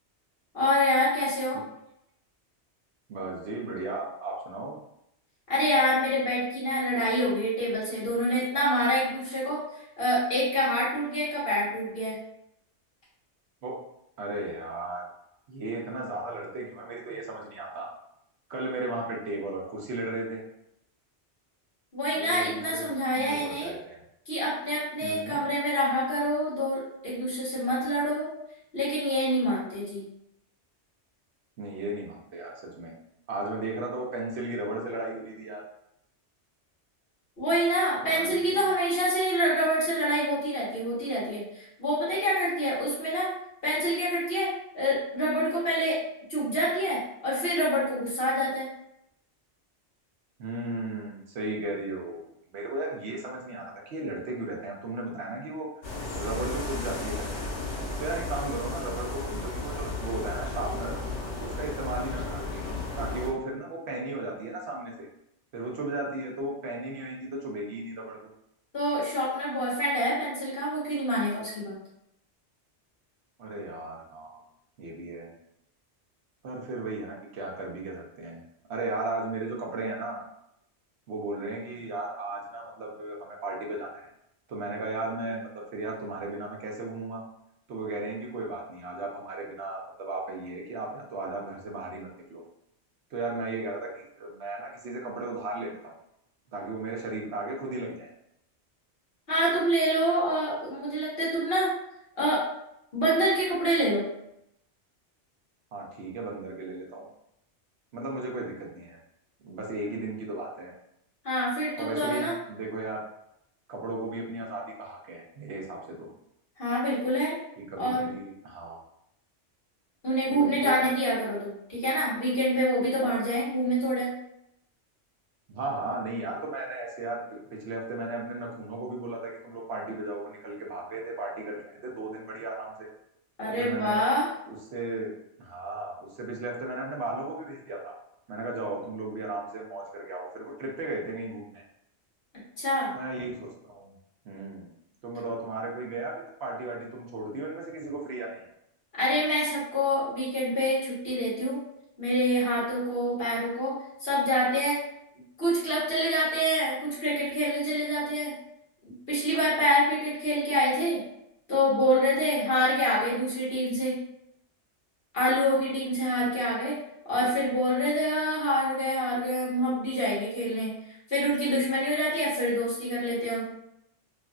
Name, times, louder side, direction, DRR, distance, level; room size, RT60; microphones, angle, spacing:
voice 1, 0.5-1.6 5.5-12.2 21.9-23.7 24.3-28.3 28.7-30.0 37.4-43.3 43.6-46.0 46.3-48.7 68.7-71.8 99.3-101.7 102.2-102.5 102.9-104.0 111.2-112.3 116.6-117.4 117.8-118.1 120.0-124.1 133.4-134.3 142.6-142.9 149.0-151.6 152.0-154.8 155.4-158.3 158.8-161.0 161.5-164.0 165.1-166.8 167.1-173.4, equal, 55° left, -8 dB, 1.4 m, -26 dB
voice 2, 3.1-4.8 13.6-13.8 14.2-15.0 15.5-17.9 18.5-20.4 22.2-24.0 25.0-25.5 31.6-32.9 33.3-35.6 38.1-38.7 50.4-55.7 56.2-57.5 58.0-60.9 61.4-62.6 63.0-65.1 65.5-68.3 73.4-74.4 74.8-75.3 76.4-78.4 78.7-80.2 81.1-84.1 84.5-87.2 87.7-92.4 93.1-96.0 96.5-98.1 105.7-107.1 107.9-109.0 109.4-110.7 111.8-113.0 113.7-116.1 117.6-118.8 120.3-120.9 125.5-132.9 133.5-134.0 134.5-135.1 135.4-138.0 138.3-141.6 142.9-143.9 144.2-144.7 145.0-148.4 166.2-166.3, right 2 dB, 70° right, 0 dB, 0.9 m, -35 dB
sound 1, 55.8-63.3, left 2 dB, 80° left, 1.1 m, -34 dB
3.2 x 2.5 x 2.3 m, 0.79 s
omnidirectional pair, 1.2 m